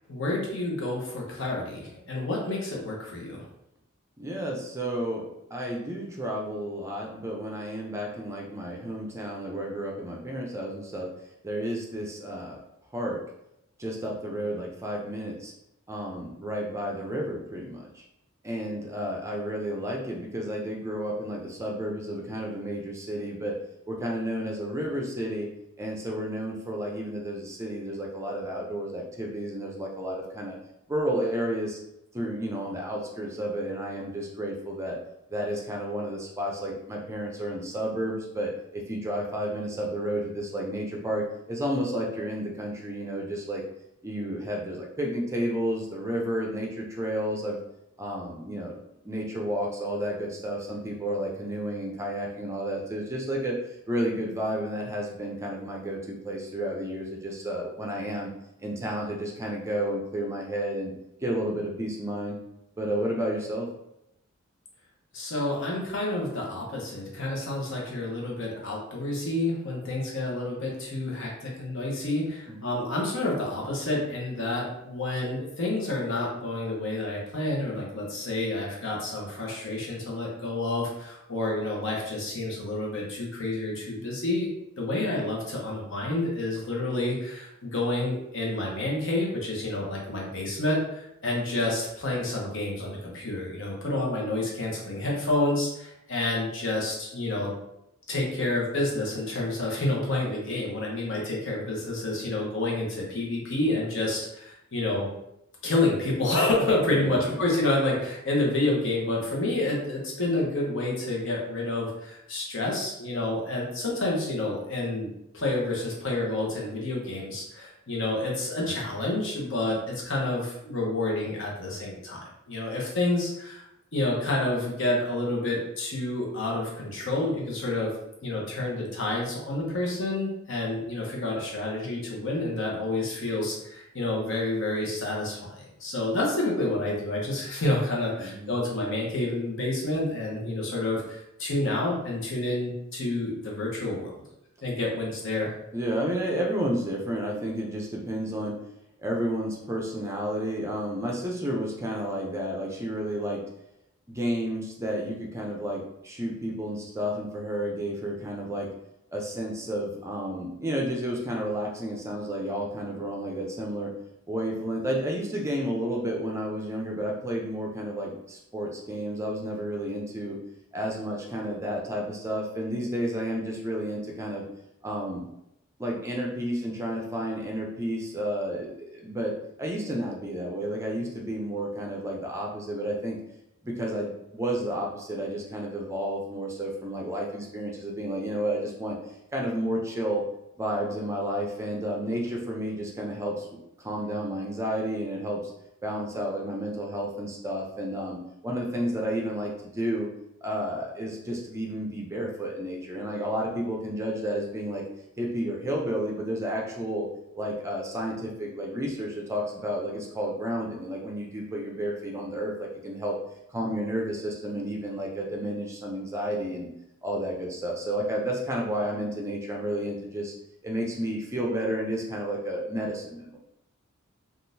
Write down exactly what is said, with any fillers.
Where do you go for clarity and what makes it work for you? Yeah, so I do travel a lot, but when I am back in like my hometown, like where I grew up in my parents' house and stuff, there is this uh park just up the road, like five minutes, um, right by the river pretty much. And uh, I really like it because I did grow up in like the suburbs of a kind of a major city, but we're kind of known as a river city. And so we're known for like, even though there's a city, there's like a lot of outdoors activities and there's like a lot of kind of rural areas through, you know, on the outskirts of it. And I am just grateful that that is kind of one of the spots. Like my parents are in the suburbs, but if you drive five minutes up the road to this like nature park, it's almost like you're in the country, you know, just like you have, there's like picnic tables, the river, nature trails, of um, you know, nature walks, all that good stuff. Some people are like canoeing and kayaking and all that. So it's just like a really good vibe. And that has been kind of my go-to place throughout the years. It just uh, when I am in town to just kind of go and clear my head and get a little bit of peace of mind. But uh, what about yourself? So I'm kind of the opposite. It kind of sounds like you're a little bit outdoorsy when things get a little bit too hectic and noisy. Um, I'm sort of the opposite in that when things are not going the way that I planned, or like let's say I've got some frustration to let go of, or you know, life just seems a little bit too crazy or too busy, the way I love to unwind is literally going in my man cave, which is, you know, like my basement, and just playing some games on the computer, you know, put on my noise canceling headphones and just, you know, take care of business in terms of, you know, playing the game. What I mean by take care of business is, you know, going into PvP and just, you know, killing people pretty much. Of course, you know, like in the video game, but for me, it, it's been a good way to get rid of stress, you know, and sometimes, you know, in player versus player modes in video games, you know, it's a challenge, but it's kind of rewarding at the same time. You know, if things, you know, kind of get a little bit too out of control, you can sort of, you know, turn the tides on the person and, you know, figure out a strategy to win. And that always feels, you know, very, very satisfying. So that's typically what I do. I just, you know, kind of Mhm. go into my man cave in the basement and, you know, sort of tune out and tune in to the virtual world and get wins there. Yeah, I mean, e- everyone's different. I think it just depends on everyone's personality. Um, my sister was kind of like that. Like, she really liked games that you could kind of like shoot people and stuff. And for her, it gave her kind of like a sense of, um, you know, just it was kind of relaxing. It sounds like y'all kind of were on like that similar wavelength. I, I used to game a little bit when I was younger, but I played more kind of like sports games. I was never really into as much kind of that type of stuff. And these days, I am just really into kind of um, like inner peace and trying to find inner peace. Uh, but I used to not be that way. Like I used to be more kind of like the opposite. But I think because I was the opposite, I just kind of evolved more so from like life experiences of being like, you know what, I just want kind of more chill vibes in my life. And um, nature for me just kind of helps calm down my anxiety and it helps balance out like my mental health and stuff. And um, one of the things that I even like to do uh, is just to even be barefoot in nature. And like a lot of people can judge that as being like hippie or hillbilly, but there's actual like uh, scientific like research that talks about like it's called grounding. Like when you do put your bare feet on the earth, like it can help calm your nervous system and even like uh, diminish some anxiety and all that good stuff. So like I, that's kind of why I'm into nature. I'm really into just it makes me feel better and it's kind of like a medicine.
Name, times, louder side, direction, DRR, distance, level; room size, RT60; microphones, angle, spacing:
voice 1, 0.1-3.4 65.1-84.5 84.8-97.5 98.1-105.1 105.6-123.6 123.9-127.9 128.2-144.1 144.6-145.5, left 2 dB, 65° left, -2 dB, 0.9 m, -29 dB
voice 2, 4.2-5.2 5.5-11.1 11.4-12.6 12.9-13.2 13.8-15.5 15.9-18.0 18.4-23.6 23.9-25.5 25.8-30.5 30.9-31.8 32.1-35.0 35.3-43.6 44.0-47.6 48.0-48.8 49.0-53.6 53.9-58.3 58.6-60.9 61.2-62.4 62.8-63.7 72.5-72.7 102.2-102.4 106.9-107.4 138.2-138.5 145.7-148.6 149.0-153.4 154.1-158.7 159.1-163.9 164.3-170.4 170.7-174.4 174.8-175.2 175.8-179.3 179.6-183.2 183.6-189.0 189.3-190.2 190.6-193.5 193.8-195.5 195.8-200.1 200.4-204.8 205.2-207.0 207.3-213.1 213.5-216.7 217.0-220.3 220.6-223.4, equal, 15° right, -1 dB, 0.4 m, -31 dB
3.7 x 2.4 x 2.6 m, 0.83 s
head